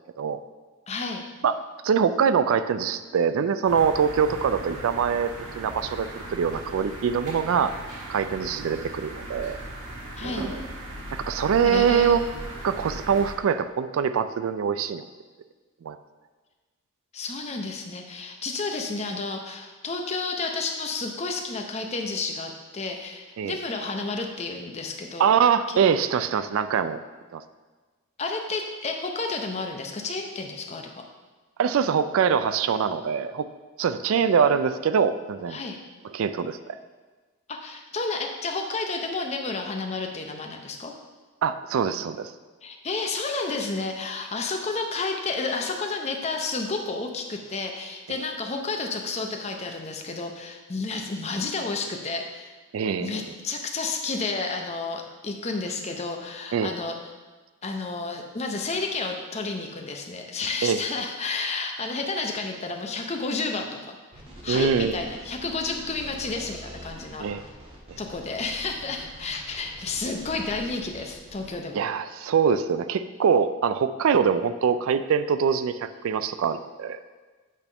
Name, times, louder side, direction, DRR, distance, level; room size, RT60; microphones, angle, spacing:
voice 1, 0.9-1.3 10.2-10.5 11.6-12.1 17.1-25.3 25.7-25.8 28.2-31.1 35.5-35.8 37.5-40.9 42.6-52.5 53.0-57.0 57.6-64.0 64.4-67.3 68.0-71.8, left 3 dB, 30° left, 3 dB, 0.6 m, -31 dB
voice 2, 1.8-5.3 5.5-7.7 8.1-9.6 11.1-12.2 12.6-15.0 15.8-16.0 23.4-23.6 25.2-27.0 27.3-27.4 31.6-33.5 33.8-35.6 36.1-36.6 41.4-42.3 48.1-48.2 52.7-53.2 56.5-56.7 60.6-60.8 64.5-65.0 67.2-67.4 71.7-77.0, right 7 dB, 65° right, 12 dB, 0.3 m, -23 dB
sound 1, 3.7-13.3, right 1 dB, 85° right, 1.4 m, -37 dB
sound 2, 64.1-71.5, equal, 25° right, 1.4 m, -44 dB
8.3 x 3.5 x 5.5 m, 1.3 s
head